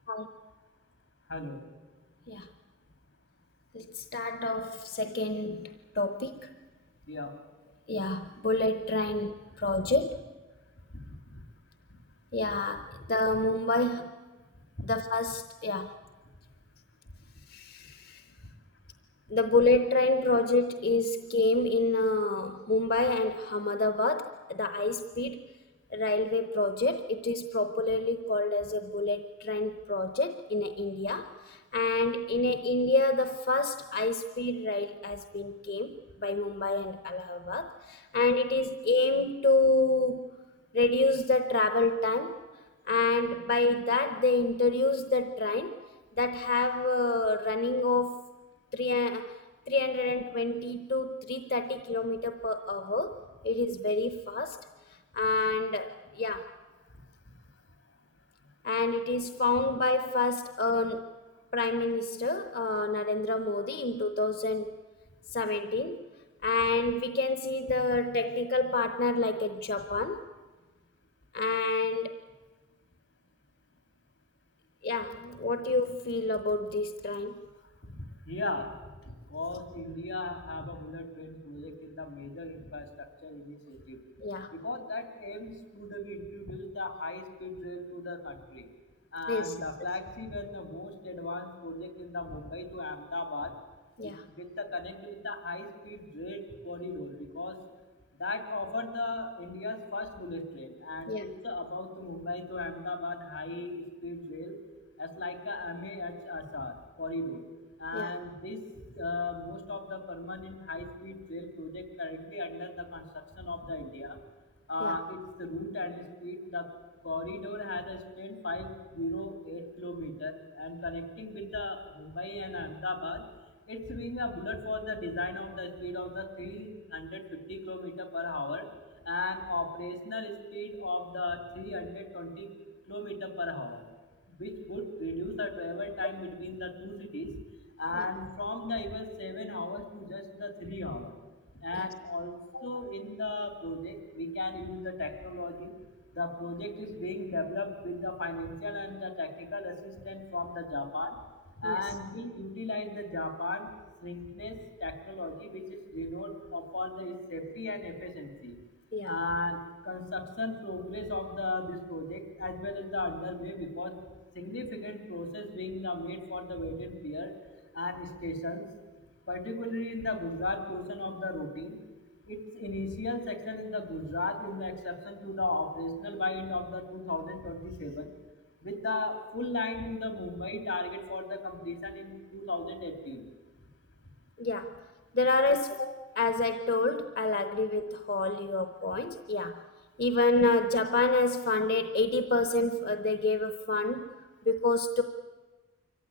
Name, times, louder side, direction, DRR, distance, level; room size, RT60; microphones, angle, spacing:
voice 1, 1.3-1.6 7.1-7.3 10.9-11.4 14.8-14.9 56.9-57.0 77.9-78.8 79.0-84.0 84.5-88.7 89.1-93.5 94.0-97.6 98.2-104.6 105.0-107.4 107.8-108.6 108.9-113.0 113.4-114.2 114.7-116.7 117.0-123.2 123.7-128.6 129.0-132.5 132.9-133.8 134.3-137.3 137.8-141.1 141.6-142.4 142.6-145.7 146.1-151.2 151.6-153.7 154.0-158.6 159.1-164.0 164.3-167.3 167.7-168.6 169.3-171.8 172.2-178.1 178.6-183.2, left 2 dB, 90° left, 7 dB, 2.9 m, -36 dB
voice 2, 3.7-6.5 7.9-10.2 12.3-12.8 13.1-14.2 14.8-16.0 17.5-18.2 19.3-25.4 25.9-40.3 40.7-42.4 42.9-45.7 46.2-48.2 48.7-49.4 49.7-53.2 53.4-54.6 55.1-56.5 58.6-61.1 61.5-64.7 65.3-66.0 66.4-70.2 71.3-72.1 74.8-77.4 84.2-84.5 89.3-89.6 94.0-94.2 101.1-101.3 107.9-108.1 114.8-115.0 137.9-138.0 141.7-141.9 142.5-142.6 151.6-151.8 158.9-159.2 184.4-184.7 185.1-189.6 190.0-194.2 194.4-195.0, left 3 dB, 55° left, 9 dB, 0.8 m, -28 dB
25.5 x 15.0 x 9.7 m, 1.3 s
head